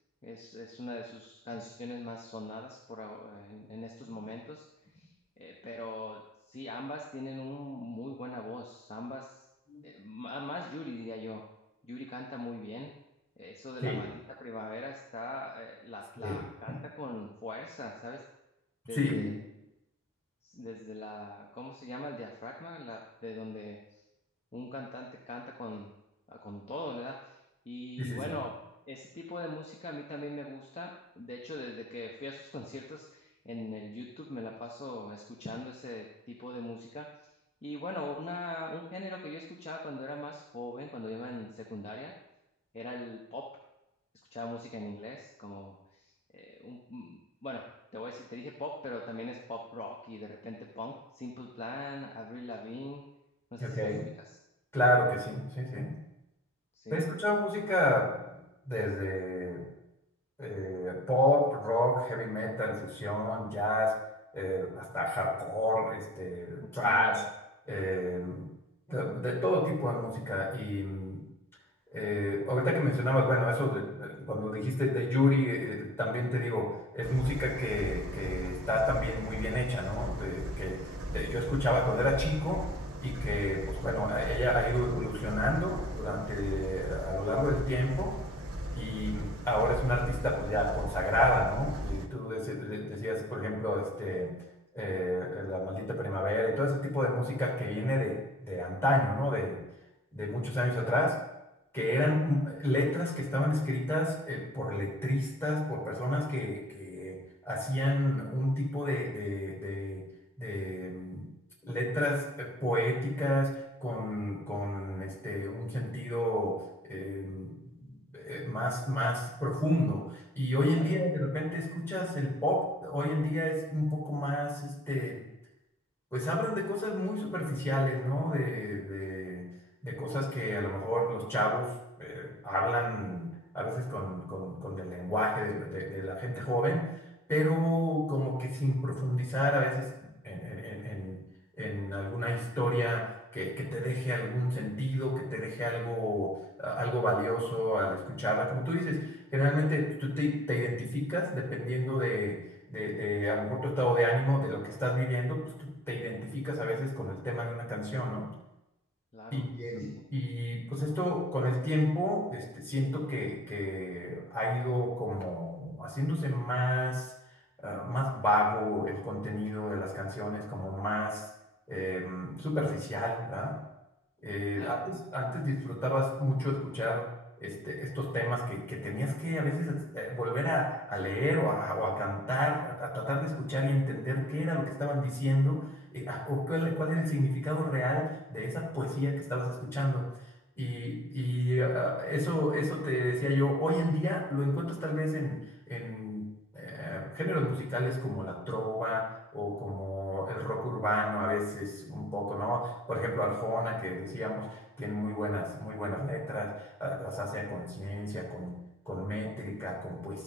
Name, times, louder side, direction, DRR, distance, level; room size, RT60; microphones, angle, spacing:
voice 1, 0.2-4.7 4.9-5.1 5.4-9.4 9.8-11.4 11.8-12.9 13.4-18.2 18.9-19.7 20.4-24.0 24.5-25.9 26.3-28.5 28.9-37.3 37.6-42.1 42.7-43.5 44.3-47.7 47.9-53.0 53.5-54.4 56.7-57.1 66.6-67.3 120.7-121.0 159.1-160.0 174.5-174.7, left 1 dB, 30° left, 0 dB, 0.9 m, -42 dB
voice 2, 18.9-19.3 28.0-28.4 53.6-54.1 54.7-56.0 56.9-58.4 58.6-59.7 60.4-64.0 64.3-67.2 67.7-68.5 68.9-71.2 71.9-82.7 83.0-88.2 88.7-94.3 94.7-99.6 100.1-101.2 101.7-110.0 110.4-111.3 111.6-116.6 116.9-120.0 120.3-125.2 126.1-129.4 129.8-136.9 137.3-141.2 141.6-152.4 152.7-158.3 159.3-167.1 167.6-171.2 171.7-173.6 174.2-177.1 177.4-190.1 190.6-210.2, left 1 dB, 10° left, -4 dB, 3.2 m, -31 dB
sound 1, 77.0-92.1, equal, 75° right, 1.0 m, -38 dB
12.5 x 5.7 x 5.1 m, 0.90 s
head